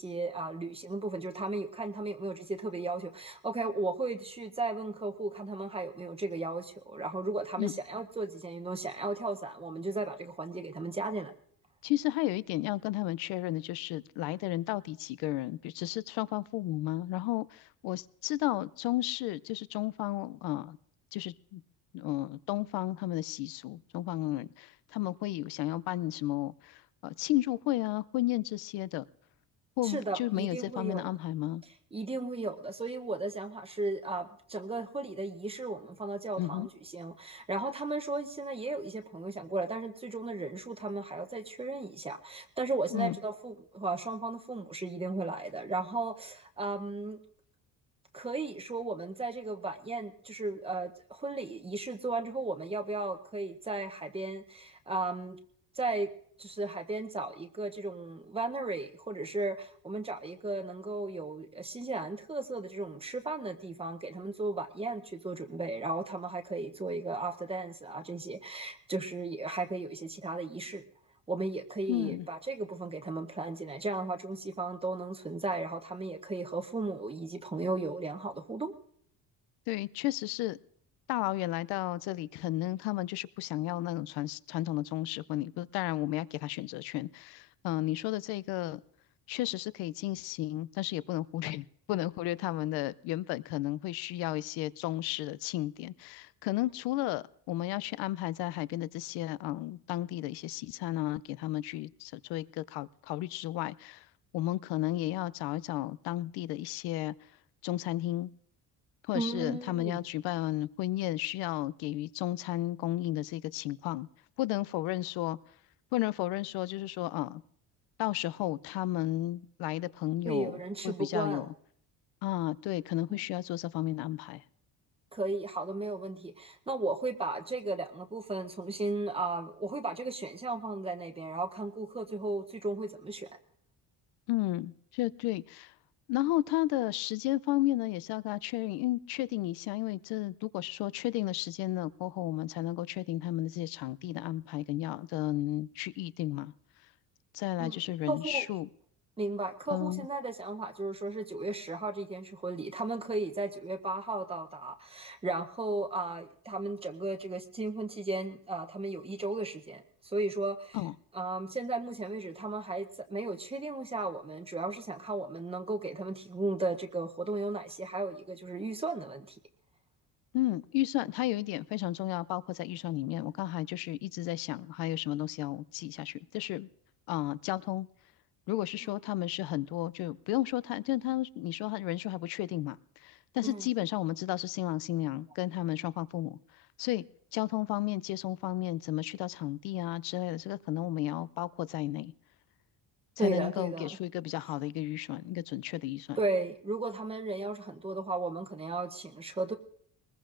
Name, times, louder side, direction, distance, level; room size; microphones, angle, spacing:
voice 1, 0.0-11.3 29.8-31.0 31.9-47.2 48.1-55.4 55.7-56.1 56.4-70.8 71.3-78.7 109.1-110.0 120.2-121.5 125.1-133.3 147.6-147.8 148.1-148.4 149.2-160.8 161.1-169.4 183.4-183.6 193.2-193.9 196.2-199.6, right 2 dB, 15° right, 0.8 m, -35 dB
voice 2, 11.8-20.8 21.1-21.6 21.9-29.1 29.8-31.6 36.4-36.7 42.9-43.2 71.9-72.3 79.7-80.6 81.1-88.8 89.3-104.1 104.3-107.1 107.6-108.3 109.1-114.1 114.4-115.4 115.9-117.4 118.0-121.5 122.2-124.4 134.3-135.7 136.1-146.5 147.3-148.7 149.7-150.1 160.7-160.9 170.3-176.7 177.1-177.9 178.5-187.0 187.3-192.1 193.2-196.2, left 16 dB, 80° left, 0.5 m, -33 dB
22.5 x 20.5 x 2.5 m
cardioid pair, 145°, 38 cm